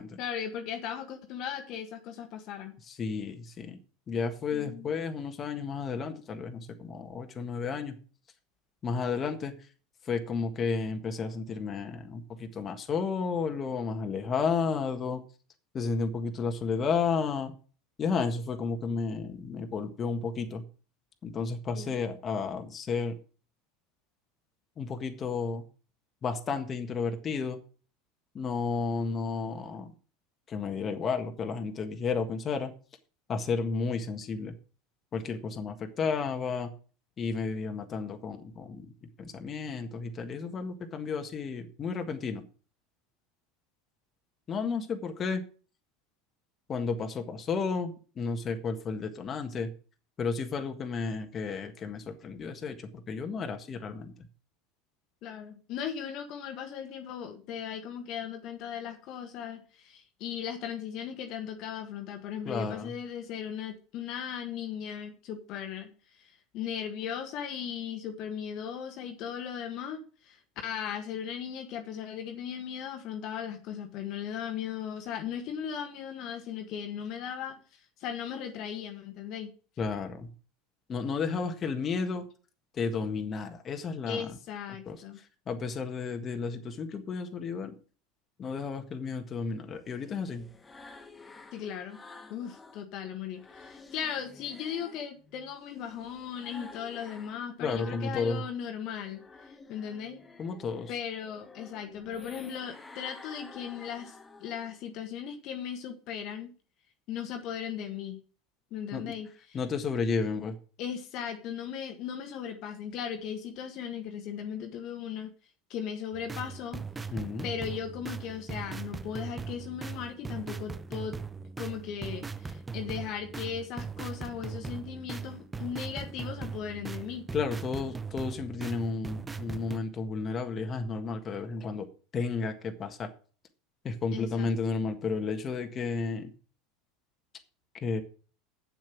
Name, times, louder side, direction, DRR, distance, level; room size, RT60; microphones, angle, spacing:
voice 1, 0.2-2.8 4.5-4.9 21.7-21.9 55.2-65.9 66.2-77.6 78.0-79.5 84.1-85.2 91.5-92.0 92.3-100.2 100.9-106.5 107.1-108.2 108.7-109.6 110.8-115.3 115.7-116.8 117.4-121.2 121.6-127.2 134.1-134.5, left 8 dB, 50° left, 5 dB, 1.6 m, -37 dB
voice 2, 2.9-3.8 4.1-7.9 8.8-9.7 10.0-15.2 15.7-17.5 18.0-20.6 21.2-23.2 24.8-25.6 26.2-27.6 28.3-29.9 30.5-32.7 33.3-34.5 35.1-36.7 37.2-38.9 39.2-42.5 44.5-45.4 46.7-49.7 50.2-54.1 62.4-62.9 79.8-80.3 80.9-82.3 82.7-84.3 84.8-87.7 88.4-90.4 97.6-98.4 100.4-100.9 108.9-109.1 109.5-110.5 117.1-117.5 127.3-131.9 132.1-133.1 133.8-136.3 137.8-138.0, left 5 dB, 35° left, 5 dB, 1.6 m, -32 dB
sound 1, 89.4-92.8 93.2-98.6 99.0-104.8, left 3 dB, 15° left, 1.6 m, -51 dB
sound 2, 116.1-129.8, right 5 dB, 15° right, 0.7 m, -39 dB
8.2 x 7.6 x 6.2 m, 0.38 s
hypercardioid pair, 80°, 0 cm